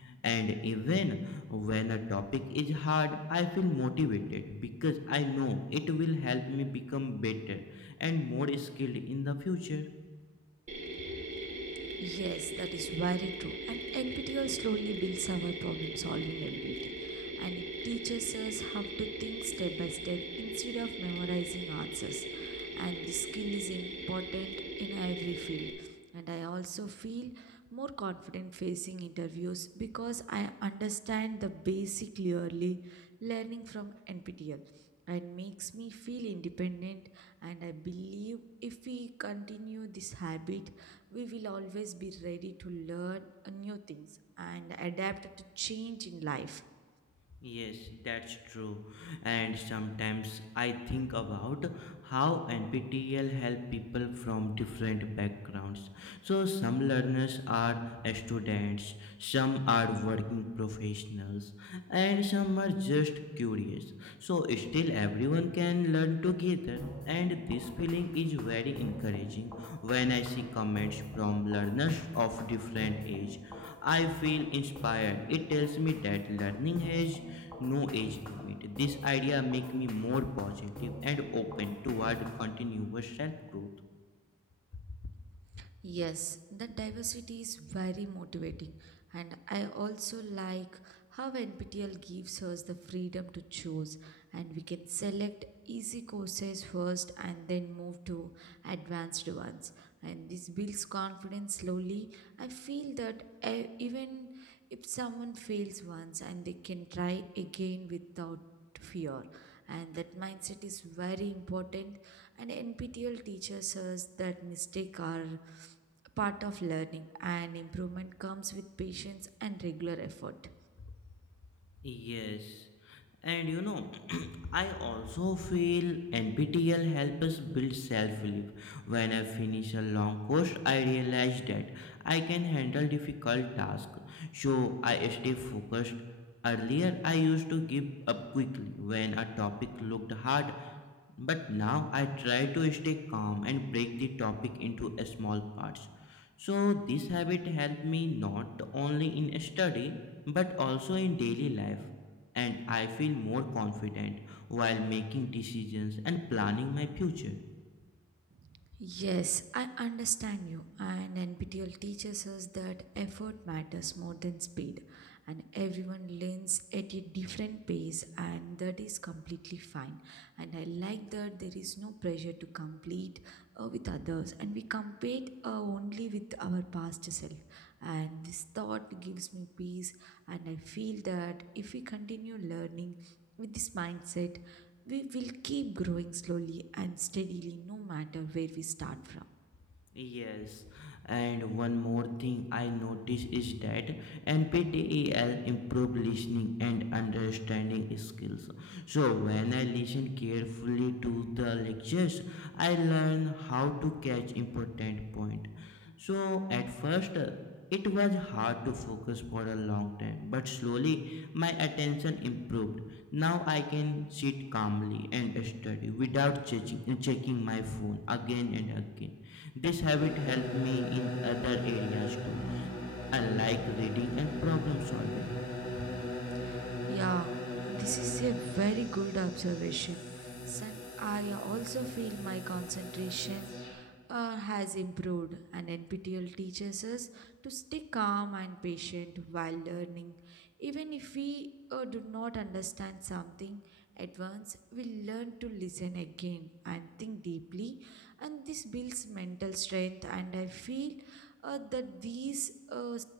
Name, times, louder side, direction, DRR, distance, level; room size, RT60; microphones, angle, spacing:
voice 1, 0.0-9.8 47.4-66.8 67.1-83.7 121.8-135.9 136.4-140.7 141.2-148.5 148.7-149.9 150.3-151.8 152.3-157.4 189.9-207.4 207.7-212.7 213.1-222.7 223.1-225.3, left 4 dB, 60° left, 10 dB, 0.5 m, -33 dB
Mechanisms, 10.7-25.7, right 1 dB, 40° right, 1.0 m, -40 dB
voice 2, 12.0-34.6 35.1-44.1 44.4-45.3 45.6-46.6 85.6-95.3 95.7-103.2 103.4-104.6 104.8-108.4 108.7-115.7 116.2-120.5 158.8-189.2 226.4-227.4 227.7-253.0, right 5 dB, 55° right, 15 dB, 0.3 m, -38 dB
sound 1, 66.8-82.6, equal, 5° left, 1.4 m, -45 dB
sound 2, 219.9-233.7, left 1 dB, 25° left, 2.2 m, -39 dB
8.6 x 5.7 x 6.9 m, 1.5 s
head